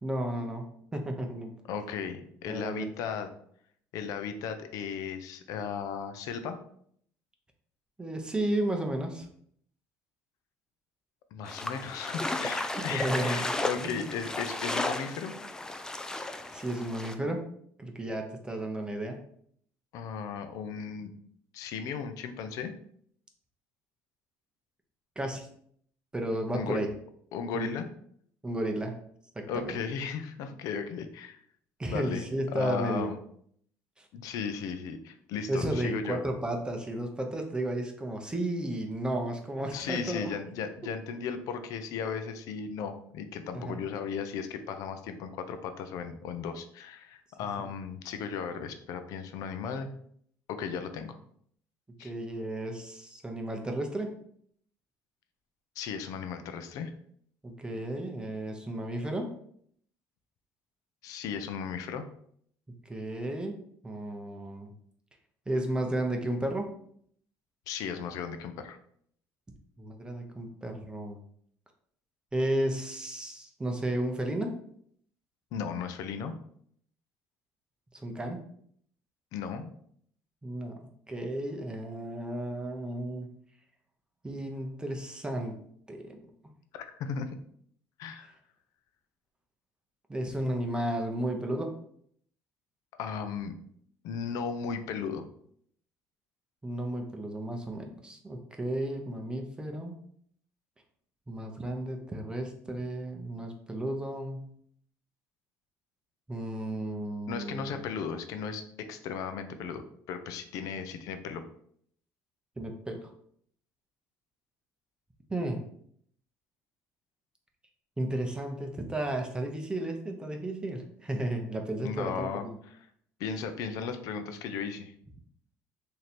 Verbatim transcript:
No, no, no. Ok, el Eh, hábitat, el hábitat es ah, selva, eh, sí, más o menos. más o menos. Ok, ¿es, es, es un mamífero? Sí, es un mamífero. Creo que ya te estás dando una idea. Ah, ¿un simio, un chimpancé, Casi, pero va un por gor- ahí. un gorila? Un, un gorila, Ok, exactamente. ok, ok, dale. Sí, estaba Ah, medio. sí, sí, sí. Listo, Eso sigo de yo. cuatro patas y dos patas, te digo, ahí es como sí y no, es como está Sí, sí, ya, todo. ya, ya entendí el por qué sí, a veces sí, no, y que tampoco Ajá, yo sabría si es que pasa más tiempo en cuatro patas o en, o en dos. sí, sí. Am, sigo yo, a ver, espera, pienso un animal. Ok, ya lo tengo. Ok, es animal terrestre. Sí, es un animal terrestre. Ok, es un mamífero. Sí, es un mamífero. Ok, mm, es más grande que un perro. Sí, es más grande que un perro. Más grande que un perro. Es, no sé, un felino. No, no es felino. Es un can. No. No, ok. ah, interesante. Es un animal muy peludo. Am, no muy peludo. No muy peludo, más o menos. Ok, mamífero. Más grande, terrestre. No es peludo. No es que no sea Mm, peludo, es que no es extremadamente peludo, pero pues sí tiene, sí tiene pelo. tiene pelo. Hmm, interesante. Este está, está difícil. Este está difícil. La pensé que iba a estar No, fácil. piensa, piensa en las preguntas que yo hice.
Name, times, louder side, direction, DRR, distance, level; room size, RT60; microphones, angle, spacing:
voice 1, 0.0-1.6 2.5-2.9 8.0-9.3 12.7-14.1 16.5-17.4 17.8-19.2 25.2-25.5 26.1-26.9 27.5-27.7 28.4-28.9 29.3-29.8 31.8-33.2 34.0-34.1 35.5-40.4 43.5-43.8 47.6-47.7 52.0-54.1 57.4-59.3 62.8-64.7 65.5-66.7 69.8-71.2 72.3-74.6 77.9-78.4 80.4-83.3 84.2-85.6 85.9-86.3 90.1-91.7 96.6-100.0 101.3-104.6 106.3-107.8 112.6-113.1 115.3-115.7 118.0-122.5, right 1 dB, 15° right, 3 dB, 0.7 m, -33 dB
voice 2, 1.7-3.3 3.9-6.6 11.3-15.3 19.9-21.1 21.5-22.7 26.5-26.8 27.3-27.9 29.5-31.4 31.9-32.2 32.5-33.2 34.1-36.2 39.7-49.9 50.5-51.2 52.0-52.1 55.8-56.9 61.0-62.1 67.7-68.8 75.5-76.3 79.3-79.7 86.7-87.4 88.0-88.4 93.0-93.5 94.0-95.3 107.3-111.4 121.8-122.4 123.2-124.9, left 6 dB, 70° left, 9 dB, 0.5 m, -36 dB
sound 1, 11.5-17.1, left 2 dB, 10° left, 0.4 m, -34 dB
3.1 x 2.8 x 4.1 m, 0.65 s
supercardioid pair, 95°, 6 cm